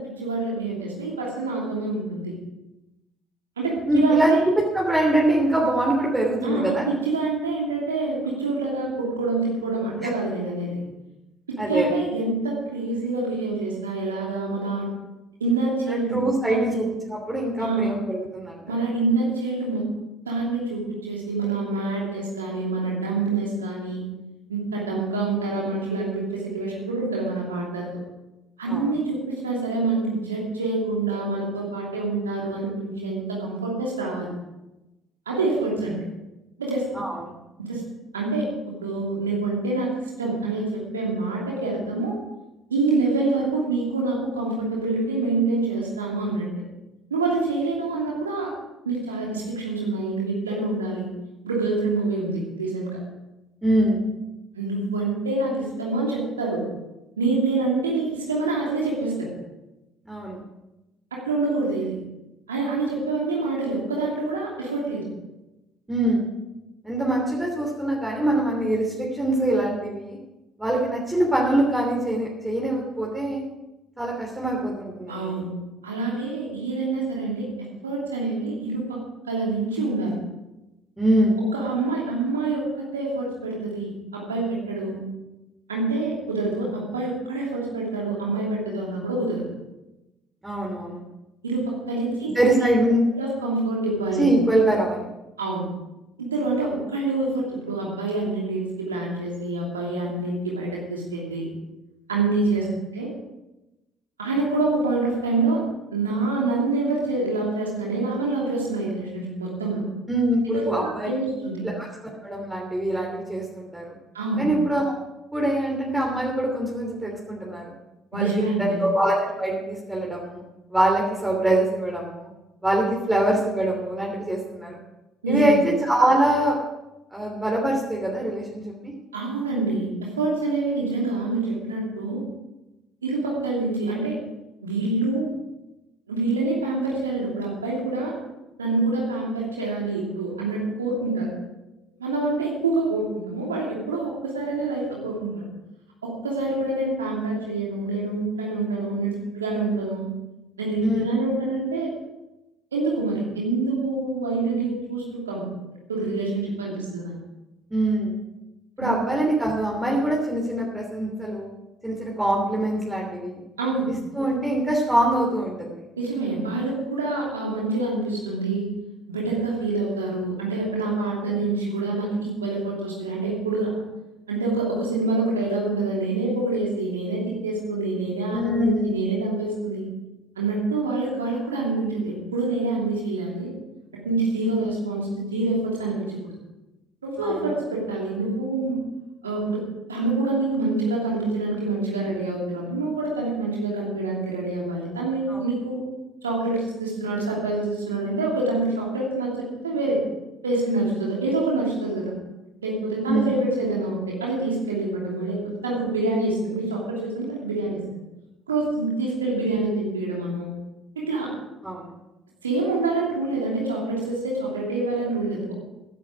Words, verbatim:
పిచ్చివారిగా behave చేస్తే ఈ person నాతోనే ఉంటుంది. అంటే హ్మ్. పిచ్చిగా ఇలా అంటే చూపించినప్పుడు ఏంటంటే ఇంకా బాండ్ కూడా ఆ! పెరుగుతుంది గదా! పిచ్చిగా అంటే ఏంటంటే పిచ్చోళ్ళగా కొట్టుకోవడం, తిట్టుకోవడం అట్లా కాదు నేననేది. పిచ్చి అదే. అంటే ఎంత క్రేజీగా బిహేవ్ చేసినా, ఎలాగా మన ఇన్నర్ మన చైల్డ్ ట్రూ సైడ్ మొత్తాన్ని చూపించినప్పుడు ఇంకా ఆ! ప్రేమ మన పెరుగుతుందంటారు. ఇన్నర్ చైల్డ్ మొత్తాన్ని చూపిచ్చేసి, మన మ్యాడ్‌నెస్ గాని, మన డంబ్‌నెస్ గాని, ఇంత డంబ్‌గా ఉంటారా మనుషులు అనిపించే సిట్యుయేషన్ కూడా ఉంటది మన పార్ట్నర్‌తో. అన్నీ అవును. చూపించినా సరే మనకి జడ్జ్ చేయకుండా మనతో పాటే ఉంటారు అనిపించేంత కంఫర్ట్‌నెస్ రావాలి. అది ఎఫర్ట్స్ అంటే. అంటే జస్ట్ అవును. జస్ట్ అంటే ఇప్పుడు నువ్వంటే నాకిష్టం అని చెప్పే మాటకి అర్థము, ఈ లెవెల్ వరకు నీకు నాకు కంఫర్టబిలిటీ మెయింటైన్ చేస్తాను అన్నట్టే. నువ్వది చేయలేను అన్నప్పుడు ఆహ్, నీకు చాలా రిస్ట్రిక్షన్స్ ఉన్నాయి. నువ్వు ఇట్లనే ఉండాలి. ఇప్పుడు 'గర్ల్ ఫ్రెండ్' మూవీ ఉంది రీసెంట్‌గా. హ్మ్. నువ్వంటే నాకిష్టము అని చెప్తాడు. నే నేనంటే నీకిష్టమని అతనే చెప్పేస్తాడు. అవును. అట్లా ఉండకూడదు ఏది. ఆయన ఆయన చెప్పేవన్నీ మాటలే. ఒక్క దాంట్లో కూడా ఎఫర్ట్ లేదు. హ్మ్. ఎంత మంచిగా చూసుకున్నా కానీ మనం అన్ని రిస్ట్రిక్షన్స్ ఇలాంటివి వాళ్ళకి నచ్చిన పనులు కానీ చేయని చేయనివ్వకపోతే చాలా కష్టమైపోతుంటుందండి. అవును. అలాగే ఏదైనా సరే అండి ఎఫర్ట్స్ అనేవి ఇరుపక్కల నుంచి ఉండాలి. హ్మ్. ఒక అమ్మాయి, అమ్మాయి ఒక్కతే ఎఫర్ట్స్ పెడతది. అబ్బాయి పెట్టడు అంటే కుదరదు. అబ్బాయి ఒక్కడే ఎఫర్ట్స్ పెడతాడు. అమ్మాయి పెట్టదు అన్నా కూడా కుదరదు. అవునవును. ఇరుపక్కల నుంచి ఇద్దరి సైడ్ లెవెల్ ఆఫ్ కంఫర్ట్ నుంచి ఇవ్వాలి. ఈక్వల్‌గా రావాలి. అవును. ఇద్దరు అంటే ఒకళ్ళు ఎఫర్ట్స్ ఇప్పుడు అబ్బాయి అన్నిటికి ప్లాన్ చేసి, అబ్బాయి అన్నిటికి బయటకి తీసుకెళ్ళి, అన్నీ చేస్తుంటే ఆయనకు కూడా ఒక పాయింట్ ఆఫ్ టైమ్‌లో నా నన్నెవరు చే లవ్ చేస్తున్నారు? నేను ఆమెని లవ్ చేస్తున్నా ఈ రిలేషన్‌షిప్ మొత్తంలో. హ్మ్. ఇప్పుడు అనేది ఒక అబ్బాయిలు టైమొస్తుంది. ఫ్లవర్స్ కొనివ్వడం లాంటివి, ఇలాంటివి చేస్తుంటారు. అవును. కానీ ఇప్పుడు ఇప్పుడేంటంటే అమ్మాయిలు కూడా కొంచెం కొంచెం తెలుసుకుంటున్నారు. వాళ్ళకి నిజమే అండి. డిన్నర్‌కో, వాళ్ళని బయటకి తీసుకెళ్లడము, వాళ్ళకి సర్‌ప్రైజెస్ ఇవ్వడము, వాళ్ళకి ఫ్లవర్స్ ఇవ్వడము ఇలాంటివి చేస్తున్నారు. ఇవి నిజమే. అయితే చాలా ఆహ్, బలపరుస్తాయి కదా రిలేషన్‌షిప్‌ని. అవునండి. ఎఫర్ట్స్ అనేవి నిజంగా మీరు చెప్పినట్టు ఇరుపక్కల నుంచి అంటే వీళ్ళు వీళ్ళని ప్యాంపర్ చేయాలి. ఇప్పుడు అబ్బాయిలు కూడా నన్ను కూడా ప్యాంపర్ చేయాలి ఇప్పుడు అన్నట్టు కోరుకుంటారు. మనమంటే ఎక్కువగా కోరుకుంటాము. వాళ్ళు ఎప్పుడో ఒక్కసారైనా లైఫ్‌లో కోరుకుంటారు. ఒక్కసారి కూడా నేను ప్యాంపర్ చేయను. నేను ఇట్లానే ఉంటాను. నేను స్ట్రిక్ట్‌గానే ఉంటాను. నేను హ్మ్. ఇలానే ఉంటానంటే ఎందుకు మరి? ఎందుకు why did you choose to come to relationship అనిపిస్తది నాకు. హ్మ్. ఇప్పుడు అబ్బాయిలని కాదు, అమ్మాయిలు కూడా చిన్న చిన్న ప్రశంసలు, చిన్న చిన్న కాంప్లిమెంట్స్ లాంటివి అవును. ఇస్తూ ఉంటే ఇంకా స్ట్రాంగ్ అవుతూ ఉంటుంది. నిజమే. వాళ్ళకి కూడా ఆహ్, మంచిగా అనిపిస్తుంది. బెటర్‌గా ఫీల్ అవుతారు. అంటే నా పార్ట్నర్ నుంచి కూడా నాకు ఈక్వల్ ఎఫర్ట్స్ వస్తున్నాయి. అంటే ఎప్పుడు అంటే ఒక ఒక సినిమాలో ఒక డైలాగ్ ఉంటది. నేనే పొగిడేసి, నేనే తిట్టేసుకొని, నేనే హ్మ్. ఆనందించి, నేనే నవ్వేసుకొని అన్నట్టు వాళ్ళకి వాళ్ళకి కూడా అనిపించదు. ఎప్పుడు నేనే అన్నీ చేయాలి. అటునుంచి జీరో రెస్పాన్స్, జీరో ఎఫర్ట్స్ అనిపించకూడదు. నువ్వు అవును. ఎఫర్ట్స్ పెట్టాలి. నువ్వు ఆహ్, ఇప్పుడు తను కూడా నీకు మంచిగా కనిపించడానికి మంచిగా రెడీ అవుతున్నప్పుడు, నువ్వు కూడా తనకి మంచిగా కనిపియడానికి రెడీ అవ్వాలి. తను నీకు అవును. నీకు చాక్లేట్స్ ఇస్తున్నాడు, సర్ప్రైజెస్ ఇస్తున్నాడంటే ఓకే. తనకి చాక్లేట్స్ నచ్చకపోతే వేరే పేస్ట్రీ నచ్చుతది. ఏదో ఒకటి నచ్చుతది గదా! లేకపోతే తన హ్మ్. ఫేవరెట్స్ ఏదైనా ఉంటాయి. అది తీసుకెళ్ళి ఇవ్వడమో, లేకపోతే తనకు బిర్యానీ ఇష్టం. ఈ చాక్లేట్స్ ఇష్టం, తనకి బిర్యానీ ఇష్టం. ఒకరోజు తీసుకెళ్ళి బిర్యానీ తినిపియడమనో, ఇట్లా అవును. సేమ్ ఉండాలని రూల్ లేదండి. చాక్లేట్స్ ఇస్తే చాక్లేటే ఇవ్వాలని రూల్ లేదు.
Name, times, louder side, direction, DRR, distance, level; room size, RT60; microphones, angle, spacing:
voice 1, 0.2-2.3 3.6-4.4 6.4-10.8 11.6-14.9 15.4-16.2 16.5-16.8 17.6-17.9 18.7-19.8 20.3-24.0 24.5-27.9 28.6-34.3 35.3-35.9 36.6-36.9 37.6-37.8 38.1-38.5 38.8-39.9 40.2-42.2 42.7-46.5 47.1-48.5 48.8-51.1 51.4-53.0 54.5-56.6 57.2-59.3 61.1-61.9 62.5-65.1 75.1-75.5 75.8-77.5 77.8-79.0 79.2-80.2 81.5-85.0 85.7-89.4 91.4-92.7 93.2-94.3 95.4-95.7 96.2-101.5 102.1-102.6 102.9-103.1 104.2-105.6 105.9-109.8 110.5-111.6 114.1-114.5 118.1-118.8 125.2-125.5 129.1-132.2 133.0-134.2 134.6-135.3 136.1-138.1 138.6-141.3 142.0-145.5 146.0-150.1 150.6-151.9 152.7-155.4 155.9-157.1 158.8-158.9 163.6-163.9 166.0-168.7 169.1-173.8 174.3-179.8 180.4-183.5 184.0-186.2 187.0-188.8 189.2-189.6 189.9-195.8 196.2-200.0 200.4-202.1 202.6-207.8 208.5-210.5 211.0-211.3 212.4-215.5, right 3 dB, 90° right, -2 dB, 2.8 m, -26 dB
voice 2, 3.9-4.3 4.7-6.8 10.0-10.1 11.6-11.9 16.1-18.7 28.7-28.9 35.8-36.0 36.9-37.3 53.6-54.1 60.1-60.4 65.9-66.3 66.8-70.2 70.6-73.4 74.0-75.3 81.0-81.4 90.4-91.0 92.3-93.1 94.2-95.1 102.5-102.8 110.1-111.1 111.6-111.8 112.2-114.0 114.4-114.8 115.3-117.7 118.1-120.4 120.7-122.3 122.6-124.8 125.3-126.6 127.1-128.9 150.8-151.0 157.7-158.2 158.8-161.5 161.8-163.4 164.1-165.8 178.3-179.0 187.2-187.5 195.3-195.4 203.1-203.3 211.6-211.9, right 1 dB, 10° right, -2 dB, 3.0 m, -24 dB
15.5 x 10.5 x 5.0 m, 0.98 s
figure-of-eight pair, 50°, 0 cm